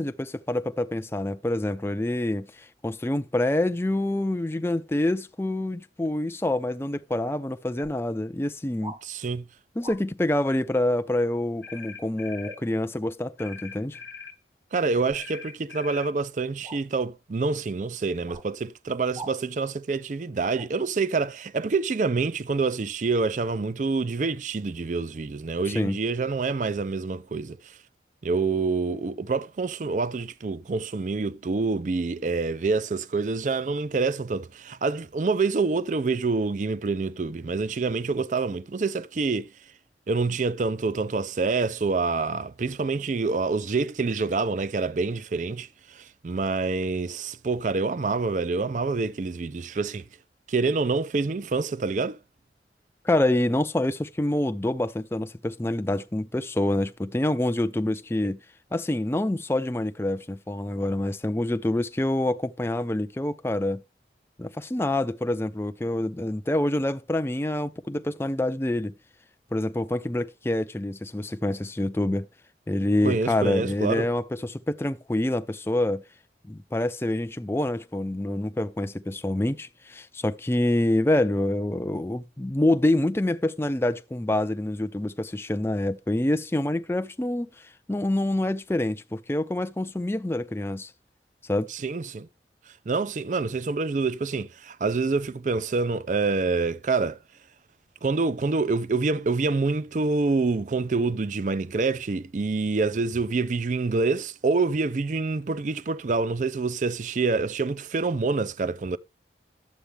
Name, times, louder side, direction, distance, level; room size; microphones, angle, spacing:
voice 1, 0.0-8.9 9.8-14.0 25.7-26.0 53.0-58.4 58.7-63.8 64.4-68.9 69.5-72.3 72.7-76.0 76.5-90.9 91.4-91.7, left 1 dB, 15° left, 0.4 m, -26 dB
sound 1, 7.8-8.0 8.8-9.0 9.8-10.0 12.4-12.6 15.0-15.3 16.6-16.8 18.3-18.5 19.1-19.4 20.6-20.7, right 2 dB, 25° right, 0.9 m, -41 dB
voice 2, 9.0-9.4 14.7-27.8 28.2-39.5 40.1-50.0 50.5-52.2 73.0-74.1 91.7-92.3 92.9-97.2 98.0-109.0, right 4 dB, 45° right, 0.4 m, -27 dB
sound 2, 11.6-12.6 13.4-14.4 15.1-16.1, left 6 dB, 65° left, 0.8 m, -42 dB
11.5 x 8.0 x 3.4 m
head